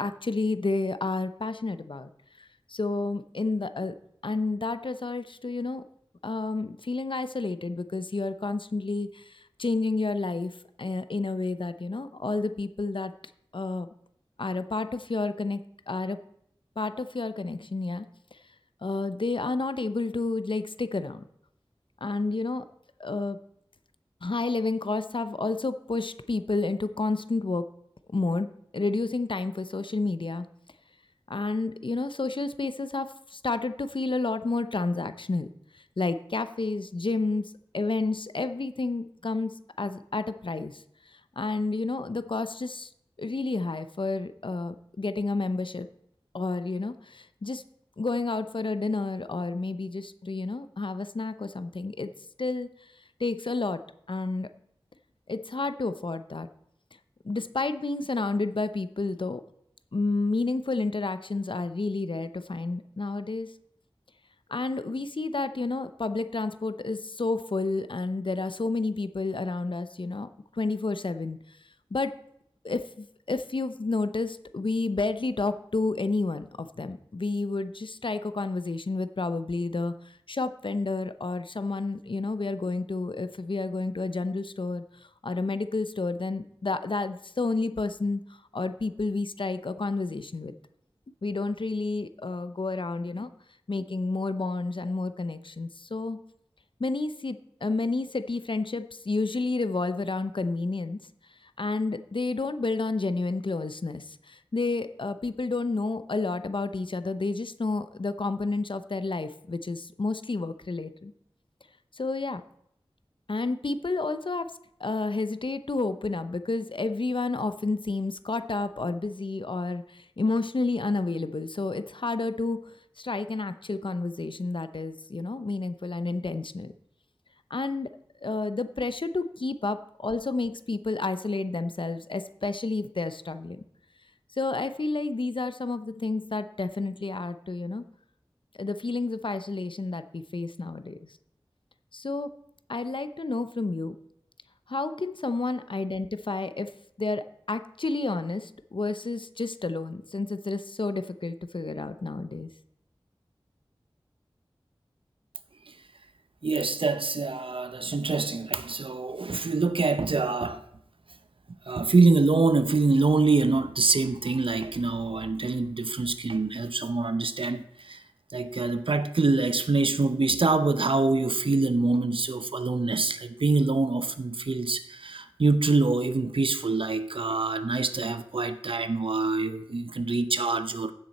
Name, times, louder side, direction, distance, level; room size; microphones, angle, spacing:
voice 1, 0.0-2.1 2.4-3.9 4.2-5.8 6.2-10.5 10.8-13.1 13.5-13.9 14.4-15.6 15.9-16.2 16.8-18.4 18.8-21.2 22.0-22.6 23.0-23.4 24.2-27.7 28.1-28.5 28.7-30.5 31.3-35.5 36.0-40.8 41.4-42.9 43.2-45.9 46.3-47.6 48.0-52.1 52.4-52.7 53.2-53.8 54.1-54.5 55.3-56.5 57.2-59.4 59.9-63.5 64.5-71.4 71.9-72.1 72.6-84.8 85.2-88.2 88.5-90.5 91.2-93.3 93.7-96.2 96.8-101.0 101.6-111.1 111.9-112.4 113.3-114.5 114.8-122.6 123.0-126.7 127.5-127.9 128.2-133.6 134.3-137.8 138.6-141.1 141.9-142.3 142.7-144.0 144.7-146.7 147.0-152.5, left 3 dB, 60° left, 0.6 m, -30 dB
voice 2, 156.4-160.6 161.7-168.0 168.3-180.9, right 3 dB, 65° right, 0.7 m, -25 dB
15.5 x 7.4 x 4.2 m
wide cardioid pair, 50°, 10 cm